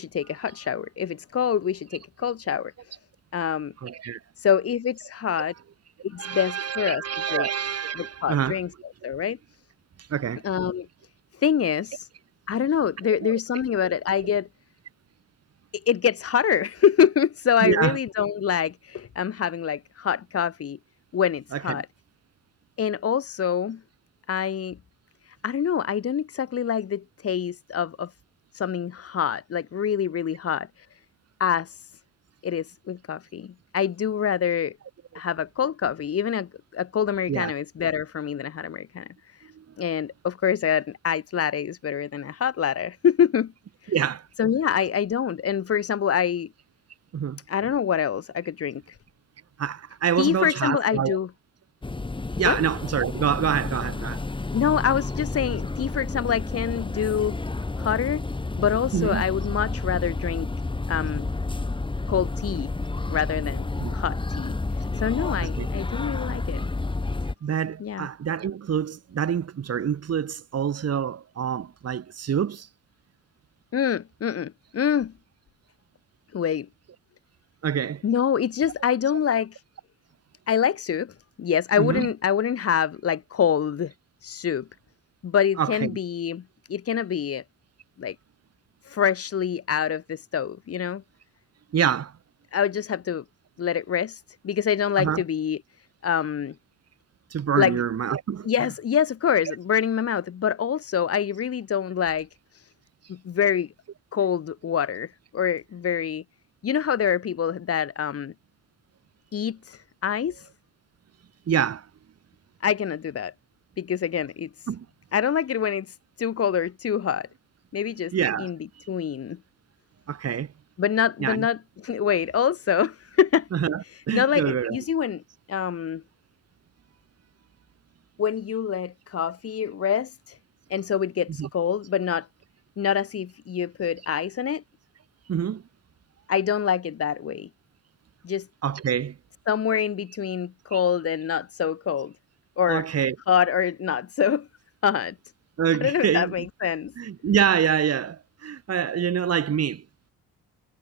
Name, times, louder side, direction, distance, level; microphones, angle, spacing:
voice 1, 0.0-2.7 3.3-3.7 4.4-5.5 6.0-7.0 7.3-7.5 8.0-8.7 9.0-9.4 10.4-10.9 11.4-12.1 12.5-14.5 15.7-20.8 21.1-21.9 22.8-23.8 24.3-24.8 25.3-28.1 28.5-30.9 31.4-31.9 32.4-34.7 35.1-39.1 39.8-43.5 43.8-43.9 44.4-46.5 47.5-49.0 50.2-51.3 52.4-52.6 54.5-57.4 57.8-58.2 58.6-60.5 60.9-61.2 62.1-62.7 63.1-63.7 63.9-66.6 67.8-68.1 73.7-75.1 76.3-76.7 78.0-79.6 80.5-83.9 84.2-84.6 85.2-86.4 86.7-87.4 88.0-88.2 88.8-91.0 92.5-93.2 93.6-95.6 96.0-96.5 97.5-97.8 98.5-102.3 102.5-102.7 103.1-103.7 104.1-106.2 106.6-108.3 109.3-110.5 112.6-113.3 113.8-114.7 115.1-117.3 117.7-118.1 118.4-118.6 118.9-119.4 120.8-121.6 121.8-123.5 124.1-125.2 125.5-126.0 128.2-130.4 130.7-132.3 132.8-134.6 136.3-137.5 138.2-138.5 139.5-142.1 142.6-142.8 143.3-144.5 144.8-145.1 145.8-146.9, left 8 dB, 50° left, 2.3 m, -25 dB
voice 2, 3.8-4.2 6.2-8.6 10.1-10.4 13.2-13.4 17.6-18.0 21.5-21.8 37.3-37.5 39.5-39.6 43.9-44.3 47.1-47.4 49.6-51.2 52.4-54.2 58.9-59.2 63.8-63.9 65.4-65.7 67.4-72.7 77.6-78.0 81.8-82.1 85.6-86.0 91.7-92.1 95.0-95.2 97.3-98.5 111.5-111.9 114.7-114.9 118.1-118.5 118.8-118.9 120.1-120.5 121.2-121.5 123.5-124.8 131.3-131.5 135.3-135.6 138.6-139.2 140.7-140.8 142.7-143.2 145.6-146.3 147.0-149.8, right 8 dB, 55° right, 6.4 m, -26 dB
sound 1, 51.8-67.3, left 3 dB, 15° left, 2.2 m, -30 dB
cardioid pair, 90°, 30 cm